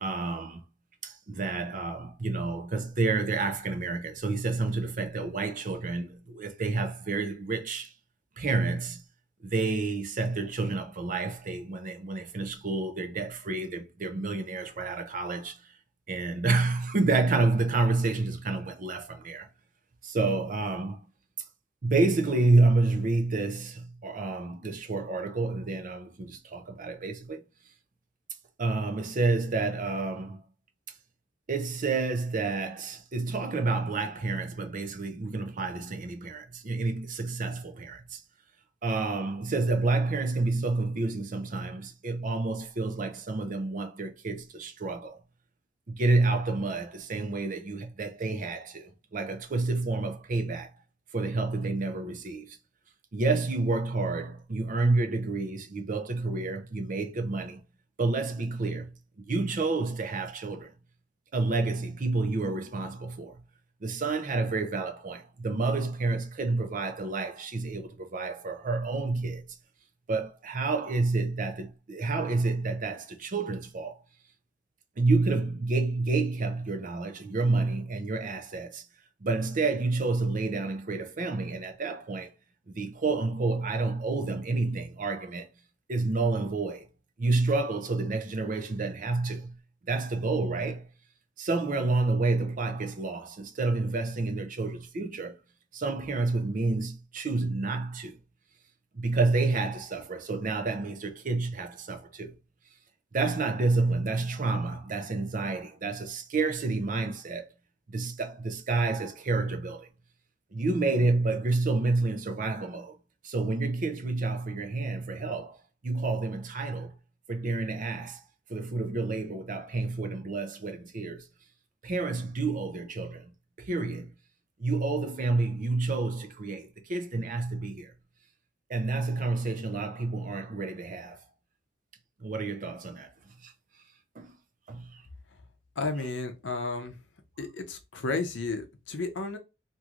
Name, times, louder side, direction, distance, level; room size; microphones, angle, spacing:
voice 1, 0.0-0.6 1.0-7.9 8.4-9.0 9.4-15.6 16.1-19.5 20.0-21.0 21.8-27.4 28.6-30.4 31.5-38.2 38.8-45.2 45.9-50.7 51.1-52.6 53.1-57.6 58.0-60.7 61.3-63.4 63.8-69.4 70.1-73.9 75.0-78.8 79.2-82.3 82.8-85.5 85.9-86.9 87.2-89.6 89.9-90.9 91.4-95.3 95.7-98.2 98.9-102.3 103.1-107.5 107.9-109.9 110.5-113.0 113.2-115.6 115.8-116.9 117.3-118.2 118.5-121.2 121.8-123.3 123.6-124.1 124.6-127.9 128.7-131.2 132.2-133.1 133.4-133.5 134.2-134.3 134.7-135.0, right 3 dB, 45° right, 0.5 m, -29 dB
voice 2, 135.8-137.0 137.4-139.4, left 3 dB, 65° left, 0.6 m, -32 dB
3.0 x 2.6 x 2.4 m
head